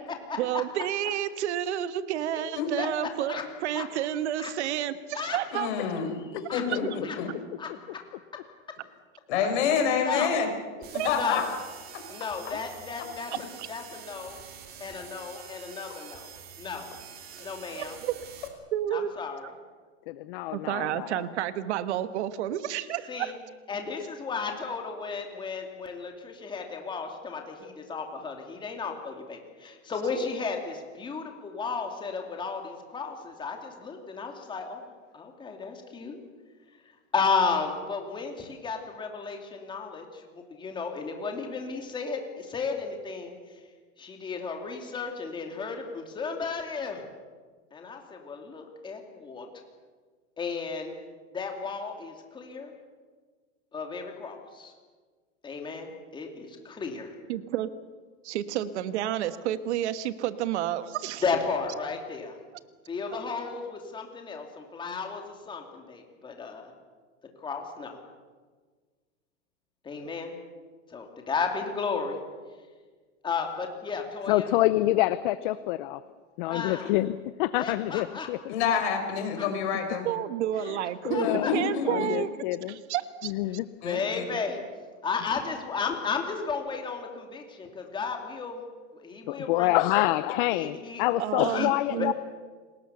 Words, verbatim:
We'll be together, footprints in the sand. Amen, amen. No, no, that, that, that's, a, that's a no, and a no, and another no. No, no ma'am. I'm sorry. No, I'm no, sorry, no. I was trying to practice my vocal for this. See, and this is why I told her when when when Latricia had that wall, she's talking about the heat is off of her. The heat ain't off of you, baby. So when she had this beautiful wall set up with all these crosses, I just looked and I was just like, oh, okay, that's cute. Um, but when she got the revelation knowledge, you know, and it wasn't even me said said anything, she did her research and then heard it from somebody else. And I said, well, look at what. And that wall is clear of every cross. Amen. It is clear. She took, she took them down as quickly as she put them up. That part right there. Fill the holes with something else, some flowers or something, baby. But uh, the cross, no. Amen. So to God be the glory. Uh, but yeah, Toya. So Toya, you got to cut your foot off. No, I'm just kidding. I'm just kidding. Not happening. It's gonna be right there. Don't do it like that. I'm just kidding. Baby, I, I just, I'm, I'm just gonna wait on the conviction because God will. He will. Boy, mine came. I was so quiet.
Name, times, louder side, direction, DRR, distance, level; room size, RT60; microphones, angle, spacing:
voice 1, 0.4-5.7 6.3-7.0 10.9-11.1 17.7-18.1 18.7-19.1 20.5-23.3 57.3-57.7 58.2-61.2 80.0-82.4 82.7-83.3 91.2-92.1, right 11 dB, 60° right, 12 dB, 1.4 m, -30 dB
voice 2, 5.5-7.3 9.3-10.5 10.9-11.4 14.9-15.0 17.4-17.5 78.5-80.1 81.1-82.1 83.8-84.3, left 6 dB, 60° left, 5 dB, 5.2 m, -28 dB
voice 3, 6.3-6.6 7.0-7.2 7.6-7.7 9.8-10.4 11.1-11.5 12.1-13.3 13.7-14.4 14.8-16.3 16.6-16.9 17.4-18.0 18.9-19.5 23.1-23.4 23.7-34.8 35.1-36.2 37.1-43.6 44.0-47.0 47.7-49.5 50.4-50.9 51.3-52.7 53.7-54.7 55.4-57.1 61.2-62.4 62.9-66.7 67.4-68.0 69.8-70.4 70.9-72.2 73.2-74.5 76.5-76.9 77.6-78.3 79.4-79.5 81.1-81.5 83.8-84.6 85.0-88.6 88.9-89.8 90.5-91.0 91.5-91.7 92.0-92.1, left 5 dB, 10° left, 3 dB, 2.6 m, -34 dB
sound 1, 10.8-18.5, right 7 dB, 25° right, 2.7 m, -46 dB
voice 4, 20.1-21.3 74.3-76.0 76.4-77.1 77.4-78.5 80.7-82.8 83.2-83.7 89.3-92.1, left 16 dB, 45° left, 14 dB, 0.7 m, -27 dB
28.5 x 20.0 x 6.9 m, 1.5 s
supercardioid pair, 160°, 37 cm